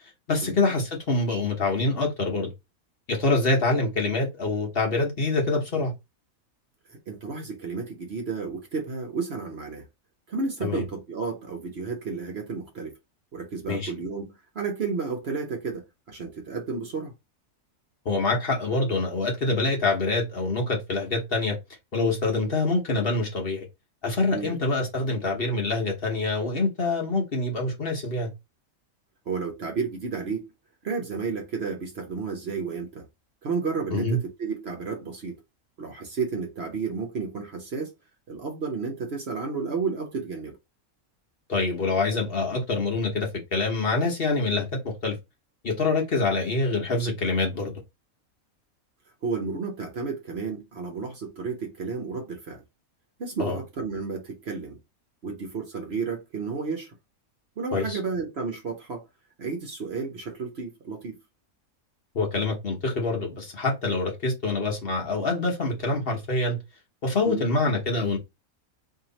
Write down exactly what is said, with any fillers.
بس كده حسيتهم بقوا متعاونين أكتر برضه. يا ترى إزاي أتعلم كلمات أو تعبيرات جديدة كده بسرعة؟ أنت لاحظ الكلمات الجديدة واكتبها واسأل عن معناها. كمان استخدم تمام. تطبيقات أو فيديوهات للهجات المختلفة، وركز بقى ماشي. كل يوم على كلمة أو ثلاثة كده عشان تتقدم بسرعة. هو معاك حق برضه، أنا أوقات كده بالاقي تعبيرات أو نكت في لهجات تانية، ولو استخدمتها ممكن أبان مش طبيعي. أفرق مم. إمتى بقى أستخدم تعبير من لهجة تانية وإمتى ممكن يبقى مش مناسب يعني؟ هو لو التعبير جديد عليك، راقب زمايلك كده بيستخدموها إزاي وإمتى. كمان جرب إن أنت مهم. تبتدي بتعبيرات بسيطة، ولو حسيت إن التعبير ممكن يكون حساس، الأفضل إن أنت تسأل عنه الأول أو تتجنبه. طيب ولو عايز أبقى أكتر مرونة كده في الكلام مع ناس يعني من لهجات مختلفة، يا ترى أركز على إيه غير حفظ الكلمات برضه؟ هو المرونة بتعتمد كمان على ملاحظة طريقة الكلام ورد الفعل. اسمع آه. أكتر من ما تتكلم، وادي فرصة لغيرك إن هو يشرح. ولو حاجة كويس. بقى أنت مش واضحة، عيد السؤال بشكل لطيف لطيف. هو كلامك منطقي برضه، بس حتى لو ركزت وأنا بسمع أوقات بفهم الكلام حرفيا وأفوت مم. المعنى كده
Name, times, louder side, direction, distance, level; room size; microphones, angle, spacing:
voice 1, 0.3-2.5 3.1-5.9 10.6-10.8 13.7-13.9 18.0-21.6 21.9-23.7 24.0-28.3 33.9-34.2 41.5-45.2 45.6-47.7 53.4-53.6 57.7-58.0 62.1-66.6 67.0-68.2, left 3 dB, 45° left, 1.1 m, -25 dB
voice 2, 6.9-9.9 10.3-12.9 13.3-17.1 24.3-24.5 29.3-30.5 30.8-33.1 33.4-35.4 35.8-37.9 38.3-40.6 49.2-52.6 53.2-54.8 55.2-56.9 57.6-59.0 59.4-61.2 67.2-67.5, right 4 dB, 55° right, 0.9 m, -32 dB
3.0 x 2.8 x 3.9 m
omnidirectional pair, 1.5 m